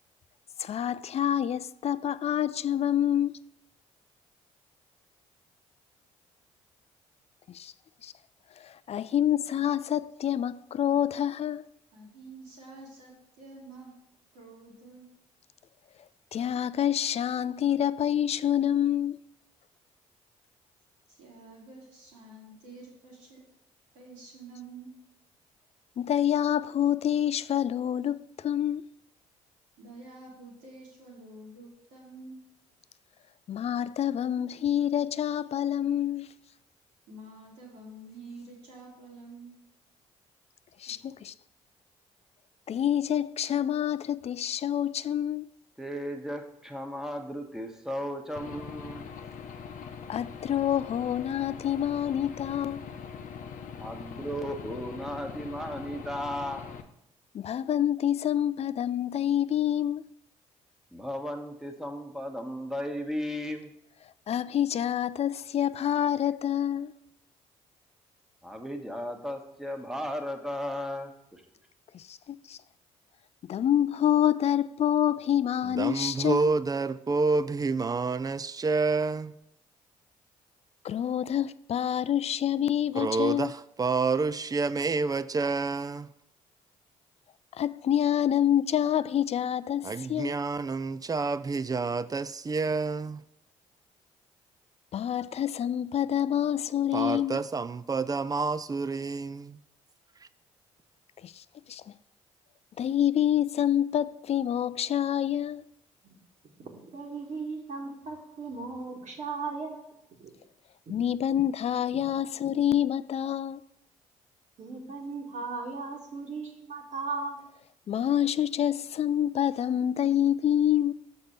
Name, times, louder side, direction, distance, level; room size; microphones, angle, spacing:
voice 1, 0.6-3.3 7.5-7.7 8.0-8.1 8.6-11.6 16.3-19.2 26.0-28.9 33.5-36.3 40.8-41.3 42.7-45.5 50.1-52.8 57.3-60.0 64.3-66.9 71.9-72.6 73.5-76.5 80.8-83.5 87.5-90.4 94.9-97.4 101.2-101.4 101.7-101.8 102.8-105.6 110.9-113.6 117.9-120.9, left 10 dB, 45° left, 0.4 m, -27 dB
voice 2, 11.9-13.9 14.3-15.1 21.1-23.4 23.9-24.9 29.8-32.4 37.1-39.6 40.9-41.0, right 2 dB, 85° right, 2.2 m, -48 dB
voice 3, 45.8-49.1 53.8-56.6 60.9-63.7 68.4-71.4, equal, 5° right, 1.3 m, -35 dB
Aircraft / Engine, 48.4-56.8, left 6 dB, 60° left, 0.7 m, -42 dB
voice 4, 75.6-79.3 82.9-86.1 89.8-93.2 96.9-99.6, right 4 dB, 25° right, 0.4 m, -28 dB
voice 5, 106.6-110.4 110.9-111.0 114.6-117.4, right 4 dB, 55° right, 1.5 m, -37 dB
6.6 x 4.2 x 6.5 m
hypercardioid pair, 50°, 15 cm